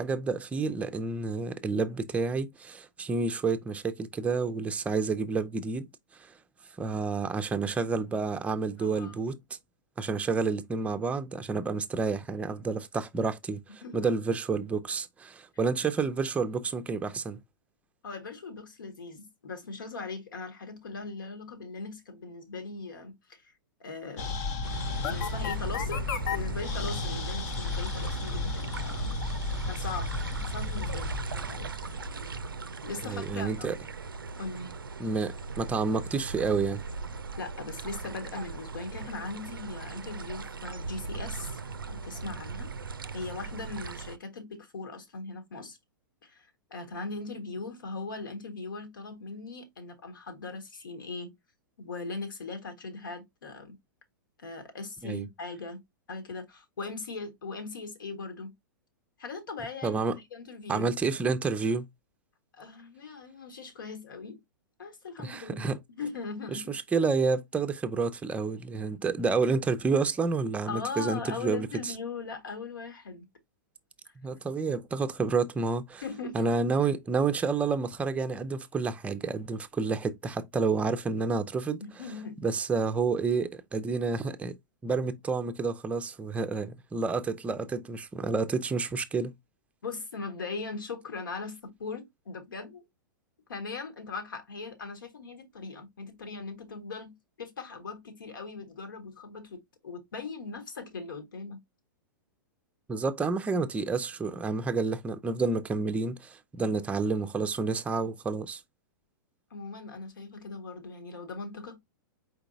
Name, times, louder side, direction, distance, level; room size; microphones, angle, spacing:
voice 1, 0.0-5.9 6.2-6.3 6.8-9.4 10.0-17.4 33.0-33.8 35.0-36.8 55.0-55.3 59.8-60.2 60.7-61.9 65.2-65.8 66.5-71.9 74.2-76.0 76.3-81.8 82.4-84.6 84.8-89.3 102.9-108.6, right 4 dB, 10° right, 0.5 m, -29 dB
voice 2, 8.8-9.2 13.8-14.1 18.0-23.5 23.8-24.3 25.1-26.0 26.3-29.1 29.6-31.7 32.8-33.7 34.4-34.7 37.4-41.6 41.8-42.7 43.1-45.8 46.2-51.3 51.8-53.8 54.4-55.8 56.1-58.5 59.2-60.0 60.3-60.9 62.6-64.4 64.8-65.7 66.0-66.8 70.7-73.3 76.0-76.5 81.8-82.4 89.8-92.8 93.5-101.6 109.5-111.8, left 4 dB, 70° left, 1.5 m, -39 dB
sound 1, 24.2-32.7, left 3 dB, 45° left, 0.9 m, -33 dB
sound 2, 24.6-44.2, right 4 dB, 85° right, 0.4 m, -39 dB
4.6 x 3.8 x 2.6 m
figure-of-eight pair, 105°, 11 cm